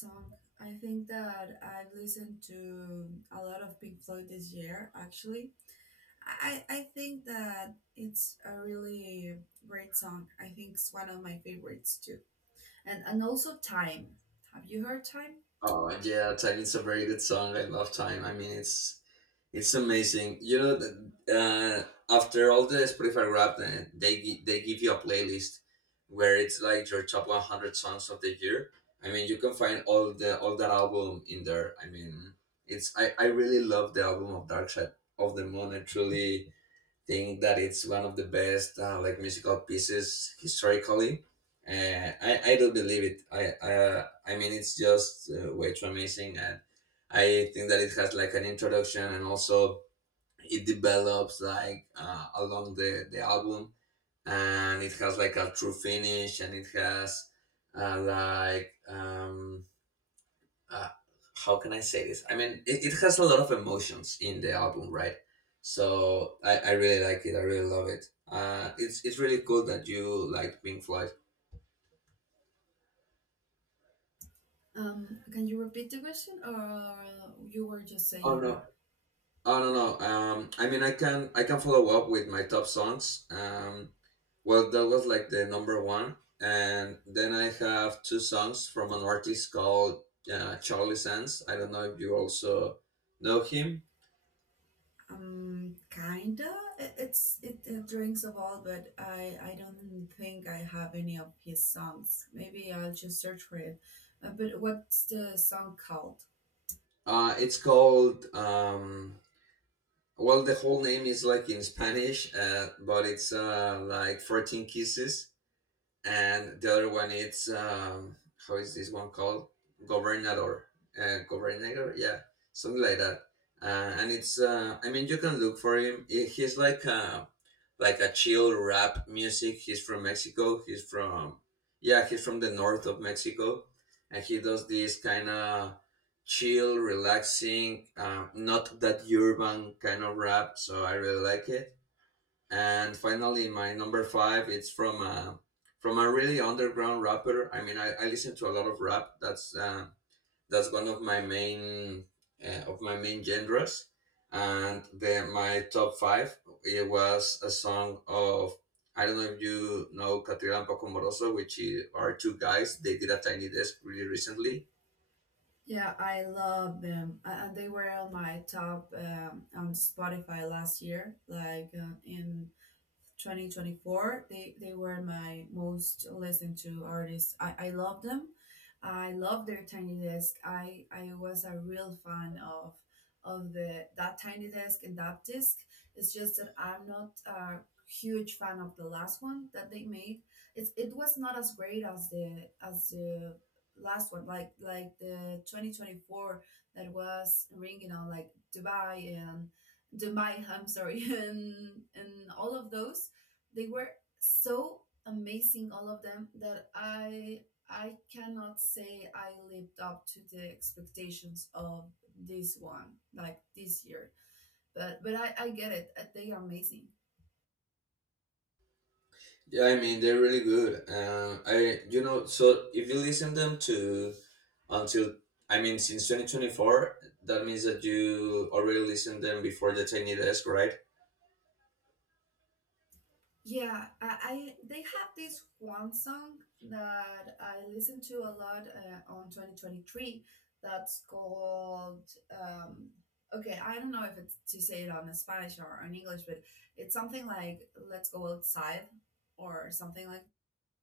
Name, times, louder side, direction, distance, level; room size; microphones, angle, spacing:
voice 1, 0.0-12.2 12.6-14.1 14.5-15.4 74.7-78.6 95.1-106.1 165.7-172.7 173.2-182.7 183.2-187.6 187.9-193.4 193.8-199.5 199.9-203.2 203.5-204.8 205.0-214.1 214.3-214.5 214.7-216.9 233.4-242.9 243.3-249.0 249.4-250.3, right 1 dB, 35° right, 1.2 m, -39 dB
voice 2, 15.6-19.0 19.5-25.6 26.1-28.7 29.0-32.3 32.7-34.9 35.2-36.4 37.1-41.2 41.7-46.6 47.1-49.8 50.4-53.7 54.3-57.2 57.7-59.6 60.7-60.9 61.4-65.2 65.6-71.1 78.2-78.7 79.4-83.9 84.4-92.7 93.2-93.8 107.1-109.2 110.2-115.2 116.0-118.1 118.4-119.4 119.8-120.6 120.9-122.2 122.5-123.2 123.6-127.3 127.8-131.3 131.8-133.6 134.1-135.8 136.3-141.7 142.5-145.4 145.8-149.9 150.5-152.0 152.4-153.8 154.3-158.5 158.9-164.6 219.2-224.2 224.7-225.2 225.5-230.8, right 4 dB, 85° right, 1.9 m, -30 dB
3.3 x 2.3 x 2.3 m
head